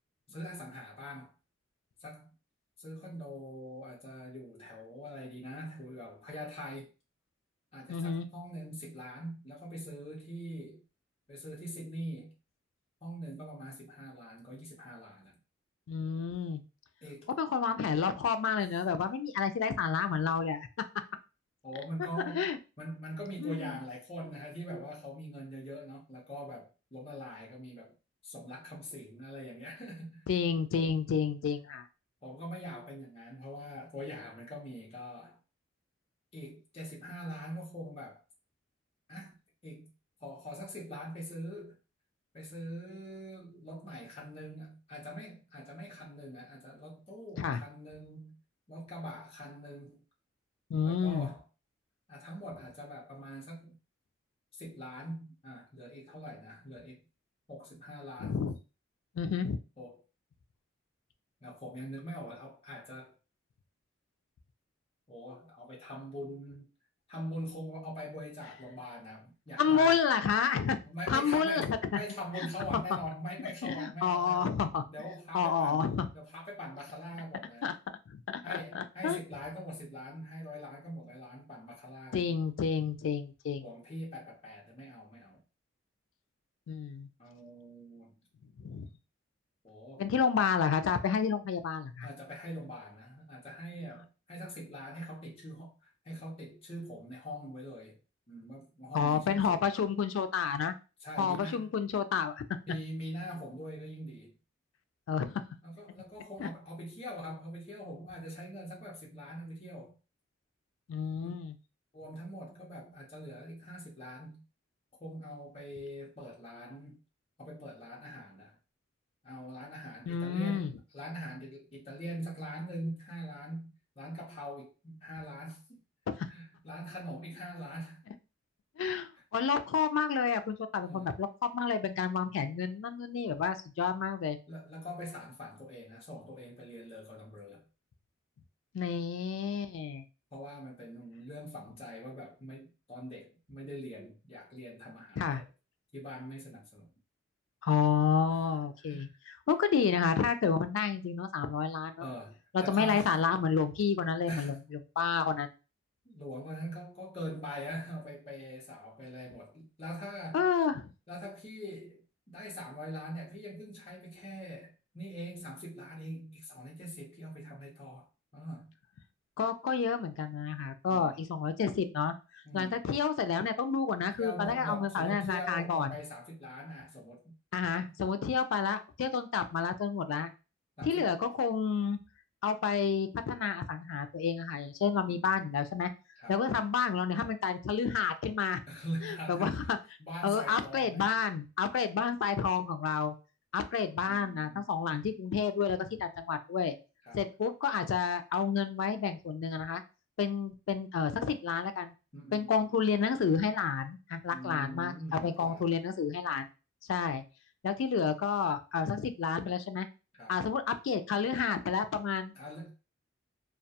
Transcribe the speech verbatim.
ซื้ออสังหาบ้างสักซื้อคอนโดอาจจะอยู่แถวอะไรดีนะแถวแบบพญาไทอาจจะสักอือฮึห้องหนึ่งสิบล้านแล้วก็ไปซื้อที่ไปซื้อที่ซิดนีย์ห้องหนึ่งก็ประมาณสิบห้าล้านก็ยี่สิบห้าล้านอ่ะอืมเอกก็เป็นคนวางแผนรอบคอบมากเลยเนอะแบบว่าไม่มีอะไรที่ไร้สาระเหมือนเราแหละ โอ้มันก็มันมันก็มีตัวอย่างหลายคนนะฮะที่แบบว่าเขามีเงินเยอะๆเนาะแล้วก็แบบล้มละลายก็มีแบบสมรักคำสิงห์อะไรอย่างเงี้ย จริงจริงจริงจริงค่ะผมก็ไม่อยากเป็นอย่างนั้นเพราะว่าตัวอย่างมันก็มีก็อีกเจ็ดสิบห้าล้านก็คงแบบอ่ะอีกขอขอสักสิบล้านไปซื้อไปซื้อรถใหม่คันหนึ่งอ่ะอาจจะไม่อาจจะไม่คันหนึ่งอ่ะอาจจะรถตู้ค่ะคันหนึ่งรถกระบะคันหนึ่งอืแล้วก็มอ่ะทั้งหมดอาจจะแบบประมาณสักสิบล้านอ่ะเหลืออีกเท่าไหร่นะเหลืออีกหกสิบห้าล้านอือฮึโอ้แล้วผมยังนึกไม่ออกเลยครับอาจจะ โอ้เอาไปทำบุญทำบุญคงเอาไปบริจาคโรงพยาบาลนะอยากได้ทำบุญเหรอคะไม่ไม่ทำบุทำไม่ญเหรอคะไม่ทำบุญเข้าวัดแน่นอนไม่ไม่เข้าวัดไม่อ๋อเอานะเดี๋ยวพาอ๋อไปปั่นเดี๋ยวพาไปปั่นบาคาร่าหมดนะให้ให้สิบล้านก็หมดสิบล้านให้ร้อยล้านก็หมดร้อยล้านปั่นบาคาร่าจริงจริงจริงจริงหลวงพี่แปดแปดแปดจะไม่เอาไม่เอาอืมเอาโอ้เป็นที่โรงพยาบาลเหรอคะจะเอาไปให้ที่โรงพยาบาลเหรอคะอาจจะไปให้โรงพยาบาลนะอาจจะให้แบบให้สักสิบล้านให้เขาติดชื่อห้องให้เขาติดชื่อผมในห้องไว้เลยอืมว่าห้องอ๋อนี้เป็นหอชื่อผมประชุมคุณโชตานะใช่หอมีหน้า ประชุมคุณโชตา มีมีหน้าผมด้วยก็ยิ่งดี เออแล้วก็แล้วก็คงเอาเอาไปเที่ยวครับเอาไปเที่ยวผมอาจจะใช้เงินสักแบบสิบล้านเอาไปเที่ยวอืมรวมทั้งหมดก็แบบอาจจะเหลืออีกห้าสิบล้านคงเอาไปเปิดร้านเอาไปเปิดร้านอาหารนะเอาร้านอาหารอือิตาเลียนมร้านอาหารอิตาเลียนสักร้านหนึ่งห้าล้านร้านกะเพราอีกห้าล้านร้านขนมอีกห้าล้านโอ้ยรอบคอบมากเลยอ่ะคุณโชตาเป็นคนแบบรอบคอบมากเลยเป็นการวางแผนเงินนั่นนู่นนี่แบบว่าสุดยอดมากเลยแล้วแล้วก็ไปสานฝันตัวเองนะส่งตัวเองไปเรียนเลอคอร์ดองเบลอ นี่เพราะว่ามันเป็นเรื่องฝังใจว่าแบบไม่ตอนเด็กไม่ได้เรียนอยากเรียนทำอาหารค่ะ แต่ที่บ้านไม่สนับสนุนอ๋อโอเคโอ้ก็ดีนะคะถ้าเกิดว่ามันได้จริงๆเนาะสามร้อยล้านเออเนาะเราจะไม่แต่ถ้าไร้สาระเหมือนหลวงพี่คนนั้นเลยเหมือนหลวงหลวงป้าคนนั้นหลวงวันนั้นก็ก็เกินไปอะเอาไปเปย์สาวไปอะไรหมดแล้วถ้าเออแล้วถ้าพี่ได้สามร้อยล้านเนี่ยพี่ยังเพิ่งใช้ไปแค่นี่เองสามสิบล้านเองอีกสองร้อยเจ็ดสิบพี่เอาไปทำอะไรต่ออ่าก็ก็เยอะเหมือนกันนะคะก็อีกสองร้อยเจ็ดสิบเนาะหลังจากอืมเที่ยวเสร็จแล้วเนี่ยต้องดูก่อนนะคือเที่ยวตอนแรกก็เอาหมดหมดเงินฝากไว้ในธสมมติเที่ยวนาคารก่อนหมดไปสามสิบล้านอ่ะสมมติอ่ะฮะสมมติเที่ยวไปละเที่ยวจนกลับมาละจนหมดละที่เหลืสามสิบอก็คงเอาไปพัฒนาอสังหาตัวเองอะค่ะอย่างเช่นเรามีบ้านอยู่แล้วใช่ไหมครับ แล้วก็ทำบ้านของเราเนี่ยให้มันกลายเป็นคฤหาสน์ขึ้นมา แบบว่า บ้านเออทรายอัปเกรดทองนะบ้านอัปเกรดบ้านทรายทองของเราอัปเกรดอืบ้านนะทั้งสองมหลังที่กรุงเทพด้วยแล้วก็ที่ต่างจังหวัดด้วยเสร็จครับปุ๊บก็อาจจะเอาเงินไว้แบ่งส่วนหนึ่งอะนะคะเป็นเป็นเออสักสิบล้านแล้วกันอืมอืมเป็นกองทุนเรียนหนังสือให้หลานอ่ะอืรักหลานมากมเอาไปกองทุนเรียนหนังสือให้หลานใช่แล้วที่เหลือก็เอาสักสิบล้านไปแล้วใช่ไหมครับอ่าสมมติอัปเกรดคฤหาสน์ไปแล้วประมาณคา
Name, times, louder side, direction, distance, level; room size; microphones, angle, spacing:
voice 1, 0.3-1.3 2.0-2.3 2.8-6.9 7.7-10.8 11.3-12.3 13.0-15.4 17.0-17.3 21.6-22.5 22.8-27.9 28.2-30.2 32.2-35.4 36.3-38.2 39.1-39.9 40.2-41.8 42.3-48.4 48.7-50.0 50.8-51.4 52.1-53.7 54.5-57.0 57.5-58.4 59.8-60.0 61.4-63.1 65.1-66.7 67.1-70.0 70.8-74.5 74.9-77.7 78.4-82.4 83.6-85.4 87.2-88.1 89.6-90.0 92.0-98.0 98.3-99.7 101.0-101.7 102.7-104.3 105.6-109.9 111.2-111.3 111.9-114.4 115.0-117.0 117.4-118.6 119.2-125.8 126.3-128.0 130.8-131.1 134.5-137.7 140.3-145.5 145.9-146.9 148.9-149.1 152.0-153.1 154.3-154.5 156.0-160.4 161.1-168.1 168.3-168.7 170.9-171.2 172.4-172.8 174.2-177.3 177.7-178.0 180.8-181.2 185.1-185.3 186.2-186.4 188.7-189.6 190.0-191.1 194.1-194.7 197.0-197.3 202.1-202.6 204.3-205.7 210.1-210.4 212.3-212.7, equal, 30° left, 0.7 m, -43 dB
voice 2, 7.9-8.3 15.9-16.6 17.4-20.7 22.3-22.6 23.4-23.8 30.3-31.8 47.4-47.6 50.7-51.3 58.2-58.5 59.2-59.6 69.6-70.8 71.1-72.0 72.4-72.8 73.6-74.8 75.3-76.1 77.6-77.7 78.1-79.2 82.1-83.6 86.7-87.1 88.6-88.9 90.0-92.1 98.9-100.7 101.2-102.4 105.1-105.4 106.4-106.5 110.9-111.5 120.1-120.7 126.1-126.3 128.8-131.3 131.5-134.4 138.7-140.0 145.2-145.4 147.6-149.1 149.5-152.0 152.5-154.5 155.0-155.5 160.3-160.9 169.4-172.1 172.5-176.0 177.5-180.3 180.8-182.0 182.4-185.9 186.3-188.6 189.0-189.8 190.2-193.1 193.5-196.8 197.1-199.8 200.2-201.9 202.3-206.5 206.9-207.2 207.6-209.9 210.3-212.3, left 7 dB, 85° left, 0.3 m, -30 dB
2.2 x 2.2 x 2.7 m
head